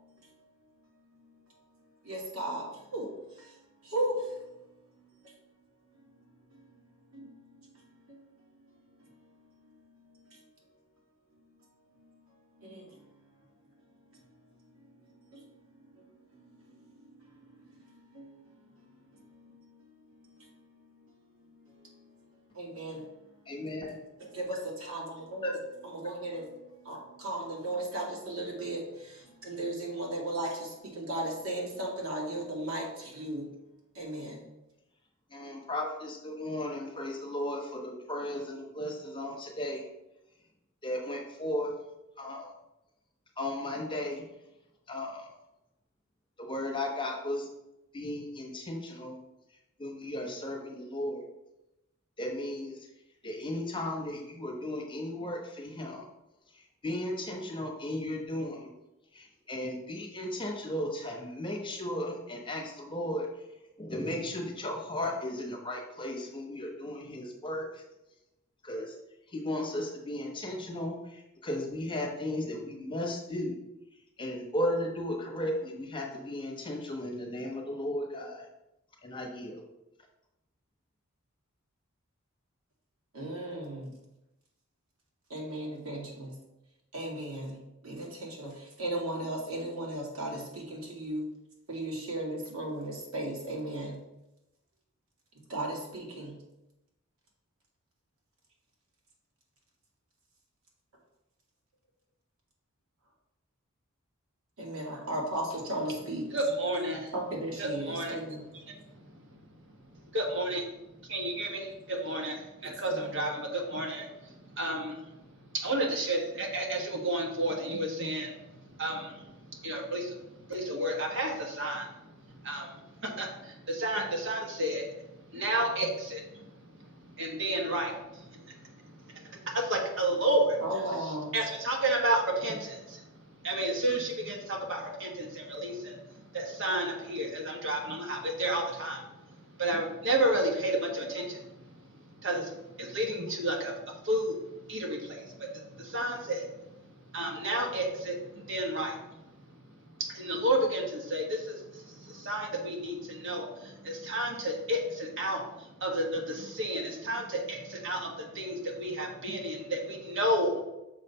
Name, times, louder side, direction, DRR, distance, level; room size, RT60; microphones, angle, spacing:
voice 1, 2.0-3.1 3.4-3.5 3.8-4.2 7.1-7.3 12.6-12.8 18.1-18.2 19.3-19.6 22.6-23.0 24.2-25.5 25.8-26.5 26.8-33.5 34.0-34.4 83.1-83.9 85.3-86.3 86.9-91.2 91.7-94.0 95.5-96.3 104.6-106.3 107.1-108.4 112.6-113.2 130.6-131.4, right 1 dB, 75° right, -2 dB, 1.8 m, -36 dB
voice 2, 23.5-24.0 25.4-25.5 35.3-39.8 40.8-41.7 42.2-42.5 43.4-44.2 44.9-45.3 46.4-47.5 47.9-49.2 49.8-51.3 52.2-52.9 53.2-56.0 56.5-58.7 59.1-63.4 63.8-67.8 68.6-68.9 69.3-73.6 74.2-78.5 79.0-79.6, left 1 dB, 25° left, 0 dB, 1.0 m, -35 dB
voice 3, 106.3-107.1 107.6-108.8 109.1-109.2 110.1-110.6 111.0-115.0 115.6-120.2 120.5-121.9 122.4-124.9 125.3-130.6 131.0-133.0 133.4-136.0 136.3-139.0 139.3-141.8 142.2-144.4 144.7-146.7 147.1-149.2 150.1-160.6, right 1 dB, 60° right, 1 dB, 1.2 m, -32 dB
6.2 x 3.3 x 5.4 m, 0.93 s
head